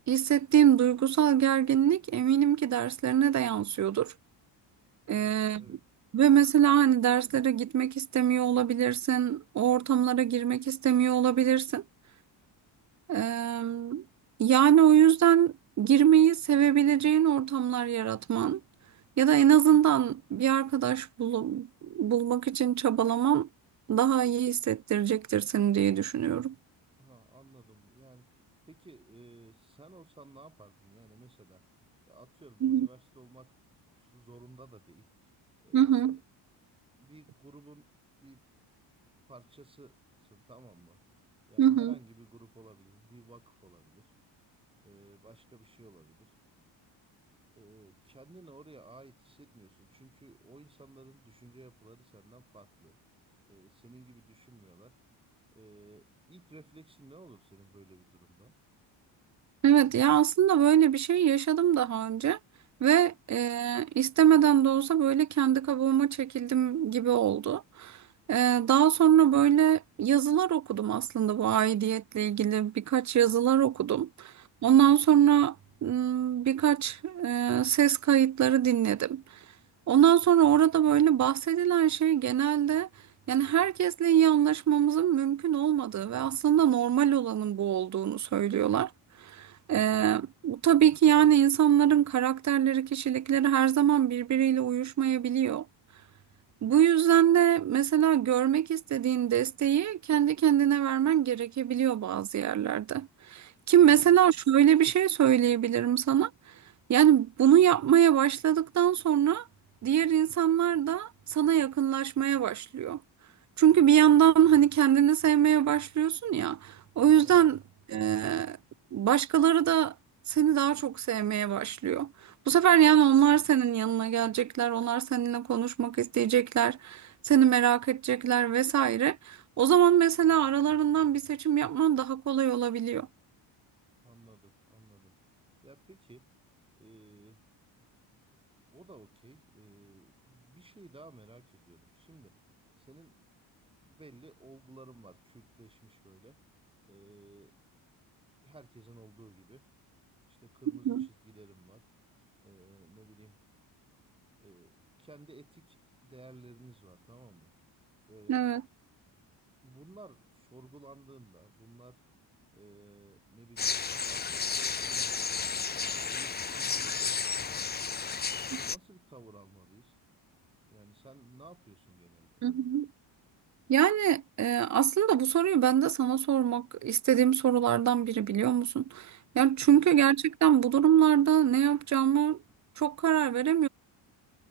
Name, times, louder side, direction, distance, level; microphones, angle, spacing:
voice 1, 0.1-4.1 5.1-5.6 6.1-11.8 13.1-14.0 14.4-18.6 19.2-23.5 23.9-26.5 32.6-32.9 35.7-36.2 41.6-41.9 59.6-62.4 62.8-68.0 68.3-74.3 74.6-75.5 75.8-79.2 79.9-82.9 83.3-88.9 89.2-95.6 96.6-106.3 106.9-109.4 109.8-113.0 113.6-117.6 117.9-118.6 118.9-119.9 120.3-122.1 122.5-133.1 150.9-151.0 158.3-158.6 168.5-168.6 172.4-172.9 173.7-182.4 182.8-183.7, right 10 dB, 35° right, 1.0 m, -24 dB
voice 2, 5.1-5.8 27.0-31.6 32.1-33.5 33.9-35.1 35.6-36.2 37.0-37.9 38.2-38.4 39.3-41.2 41.5-44.1 44.8-46.3 47.6-53.0 53.5-55.0 55.5-58.5 103.8-104.2 117.2-117.5 134.0-136.3 136.8-137.4 138.7-142.4 142.8-143.2 143.8-146.4 146.8-147.5 148.4-149.7 150.3-151.9 152.4-153.4 154.4-157.5 158.1-158.4 159.6-162.0 162.5-163.8 164.1-165.2 165.7-167.2 168.3-170.0 170.7-172.4 179.6-179.9, right 2 dB, 10° right, 7.2 m, -55 dB
sound 1, 163.6-168.8, left 5 dB, 20° left, 1.5 m, -32 dB
cardioid pair, 170°, 47 cm